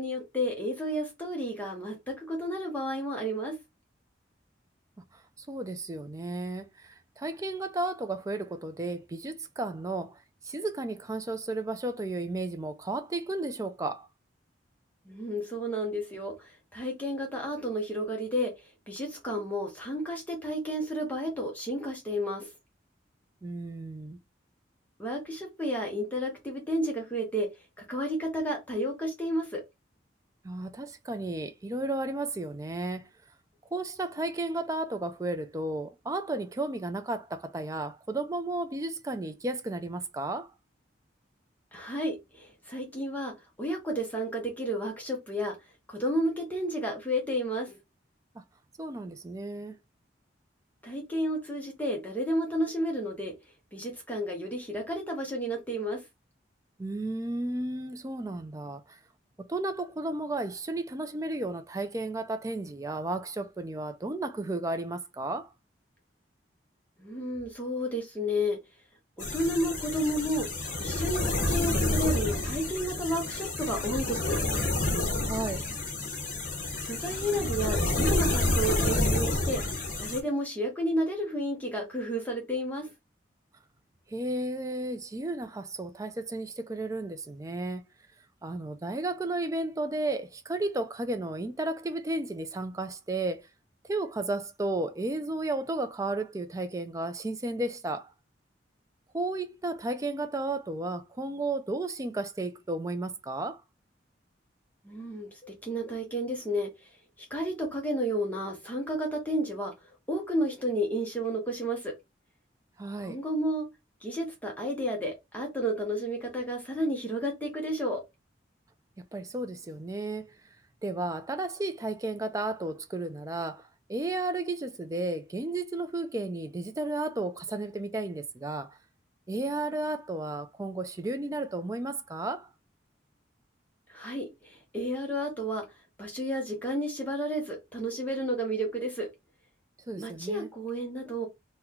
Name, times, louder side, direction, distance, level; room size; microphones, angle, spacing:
voice 1, 0.0-3.5 15.1-18.5 18.9-22.5 25.0-27.5 27.8-29.6 41.7-43.3 43.6-45.6 45.9-47.8 50.8-53.3 53.7-56.0 67.0-68.6 69.2-70.5 70.8-74.4 76.8-79.6 80.0-82.9 104.8-106.7 107.2-109.7 110.1-111.9 113.0-113.7 114.0-118.0 133.9-135.6 136.0-139.1 140.0-141.3, equal, 10° left, 0.7 m, -31 dB
voice 2, 5.1-14.1 23.4-24.2 30.4-33.1 33.7-40.5 48.3-48.4 48.8-49.8 56.8-59.0 59.4-65.5 75.2-75.7 84.1-87.8 88.4-93.5 93.8-98.1 99.1-103.6 112.8-113.2 119.0-120.4 120.8-128.8 129.3-132.5 139.9-140.5, right 2 dB, 20° right, 0.3 m, -33 dB
sound 1, 69.2-80.2, left 2 dB, 45° left, 0.9 m, -29 dB
2.9 x 2.1 x 3.6 m
head